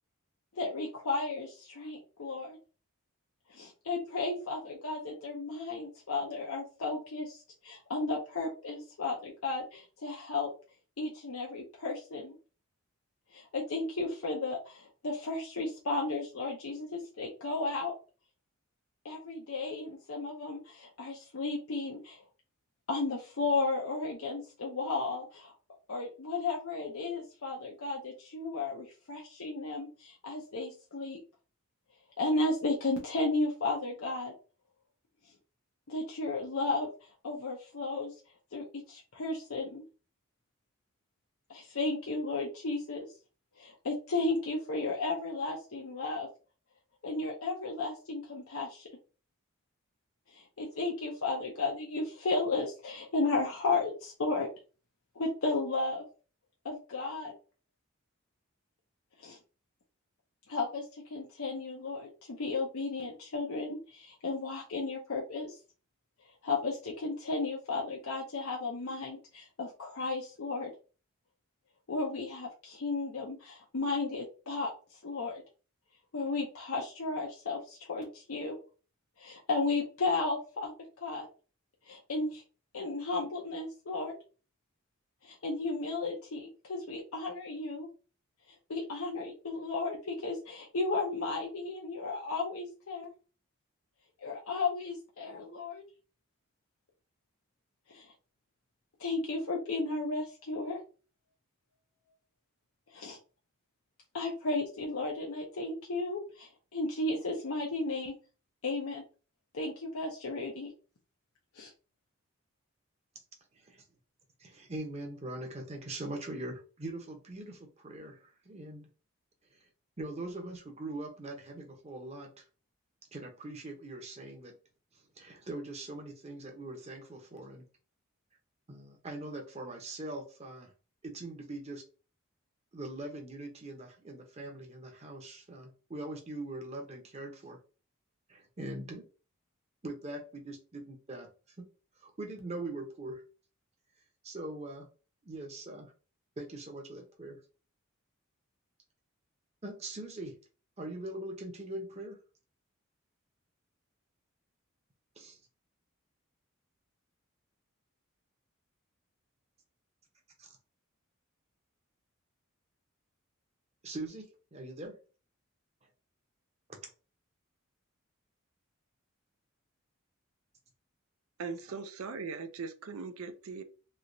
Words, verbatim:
that requires strength, Lord. I pray, Father God, that their minds, Father, are focused on the purpose, Father God, to help each and every person. I thank you for the, the first responders, Lord Jesus. They go out every day, and some of them are sleeping on the floor or against the wall, or whatever it is, Father God, that you are refreshing them as they sleep. And as they continue, Father God, that your love overflows through each person. I thank you, Lord Jesus. I thank you for your everlasting love and your everlasting compassion. I thank you, Father God, that you fill us in our hearts, Lord, with the love of God. Help us to continue, Lord, to be obedient children and walk in your purpose. Help us to continue, Father God, to have a mind of Christ, Lord, where we have kingdom-minded thoughts, Lord, where we posture ourselves towards you, and we bow, Father God, in, in humbleness, Lord, in humility, because we honor you. We honor you, Lord, because you are mighty and you are always there. You're always there, Lord. Thank you for being our rescuer. I praise you, Lord, and I thank you in Jesus' mighty name. Amen. Thank you, Pastor Rudy. Amen, Veronica. Thank you so much for your beautiful, beautiful prayer. And, you know, those of us who grew up not having a whole lot can appreciate what you're saying, that there were just so many things that we were thankful for. And uh, I know that for myself, uh, it seemed to be just the love and unity in the in the family, in the house. Uh, we always knew we were loved and cared for. And with that, we just didn't, uh, we didn't know we were poor. So, uh, yes, uh, thank you so much for that prayer. Uh, Susie, are you available to continue in prayer? Susie, are you there? I'm so sorry. I just couldn't get the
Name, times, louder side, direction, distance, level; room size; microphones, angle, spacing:
voice 1, 0.5-2.6 3.5-7.4 7.6-10.5 11.0-12.4 13.3-17.9 19.0-22.2 22.9-25.5 25.9-31.2 32.2-34.3 35.9-36.9 37.2-38.1 38.5-39.8 41.5-43.1 43.6-46.3 47.0-48.9 50.3-54.5 55.1-56.0 56.6-57.3 59.2-59.4 60.5-65.5 66.4-70.7 71.9-75.4 76.1-78.6 79.2-80.7 81.0-81.3 81.9-82.4 82.7-84.2 85.2-87.9 88.7-93.1 94.2-95.8 97.9-98.1 99.0-100.8 102.9-103.2 104.1-108.1 108.6-109.0 109.5-110.7 111.5-111.7, left 3 dB, 80° left, 0.7 m, -34 dB
voice 2, 114.4-118.9 120.0-122.4 123.1-124.5 124.9-127.7 128.7-130.7 131.0-131.8 132.7-137.6 138.3-139.1 139.8-141.3 141.6-141.7 142.0-143.2 144.2-144.9 145.2-145.9 146.4-147.4 149.6-150.3 150.8-152.2 155.2-155.4 160.4-160.5 163.8-165.0 166.7-166.8, right 2 dB, 30° right, 0.8 m, -42 dB
voice 3, 171.4-173.6, right 4 dB, 80° right, 0.5 m, -40 dB
3.2 x 2.9 x 2.6 m
head